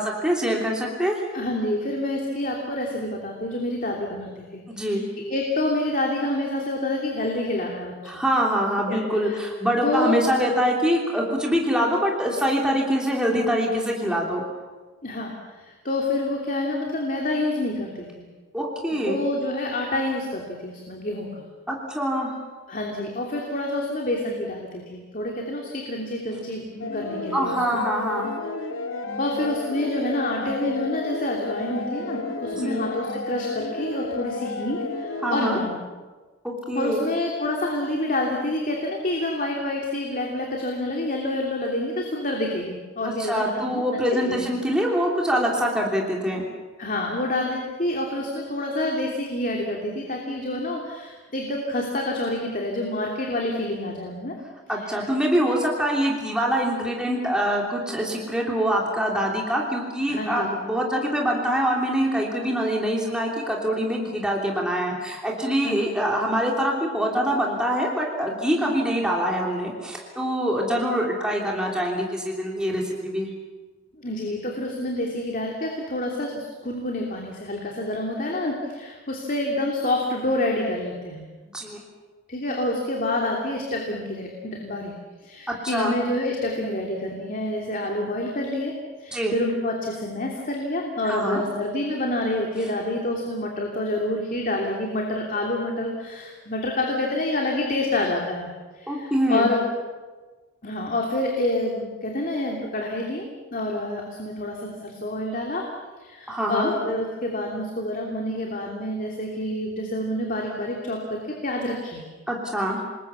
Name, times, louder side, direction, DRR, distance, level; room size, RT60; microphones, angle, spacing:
voice 1, 0.0-1.2 4.7-5.0 8.1-14.4 18.5-19.2 21.7-22.3 27.3-28.3 32.5-32.8 35.2-35.6 36.4-37.0 43.0-46.4 54.7-73.3 81.5-81.8 85.5-86.0 89.1-89.3 91.0-91.4 98.9-99.5 106.3-106.7 112.3-112.8, equal, 5° right, -2 dB, 3.3 m, -24 dB
voice 2, 1.3-5.0 5.3-7.9 8.9-9.4 9.8-10.2 15.0-18.2 19.0-21.4 22.7-27.8 29.2-35.8 36.7-43.8 44.2-44.5 46.8-54.4 54.8-55.1 60.1-60.5 65.6-65.9 74.0-81.2 82.3-84.9 85.2-88.7 89.0-98.5 98.8-99.6 100.6-103.2 103.5-105.6 106.0-112.0, left 1 dB, 40° left, 0 dB, 3.0 m, -28 dB
sound 1, 26.8-35.6, left 3 dB, 80° left, 2.4 m, -32 dB
28.0 x 21.0 x 7.1 m, 1.3 s
head